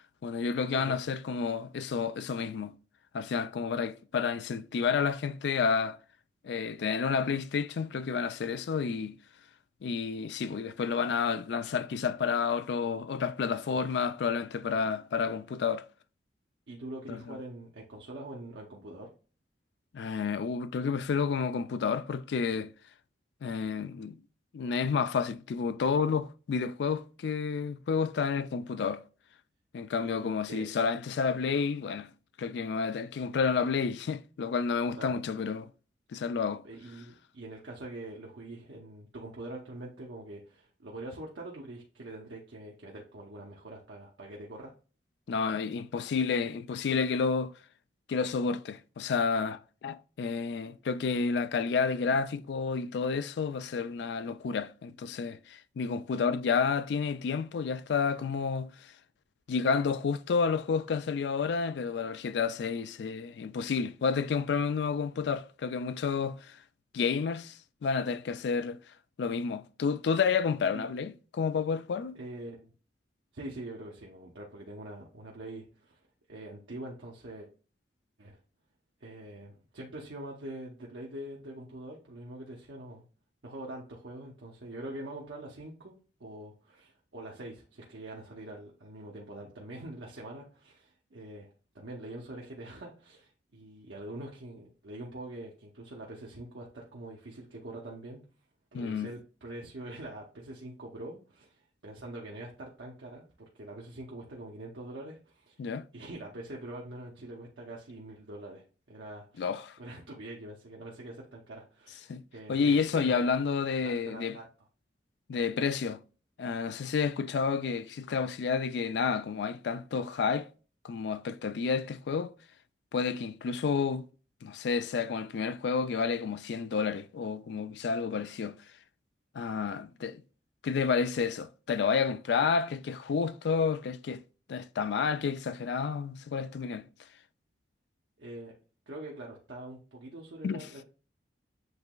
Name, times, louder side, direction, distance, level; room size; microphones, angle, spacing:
voice 1, 0.2-2.8 3.1-6.0 6.4-9.2 9.8-15.8 17.1-17.4 19.9-22.7 23.4-24.2 24.5-29.0 29.7-32.1 32.4-35.7 36.1-36.6 45.3-47.5 48.1-58.7 59.5-66.6 66.9-68.8 69.2-72.2 98.7-99.1 105.6-105.9 109.4-109.7 112.1-112.2 112.5-114.4 115.3-116.0 116.4-120.5 120.8-122.3 122.9-124.0 124.4-128.6 129.3-130.2 130.6-134.2 134.5-136.9 140.4-140.7, left 5 dB, 70° left, 0.3 m, -30 dB
voice 2, 16.7-19.1 30.0-30.7 34.9-35.2 36.6-44.7 45.5-45.6 70.7-70.9 72.1-72.7 73.3-76.0 76.3-77.5 78.2-78.4 79.0-83.0 83.4-91.5 91.7-98.2 98.8-103.3 103.5-105.5 105.9-109.5 109.8-113.3 113.8-114.4 138.2-138.5 138.9-140.8, right 1 dB, 90° right, 0.9 m, -44 dB
7.8 x 3.0 x 2.3 m
head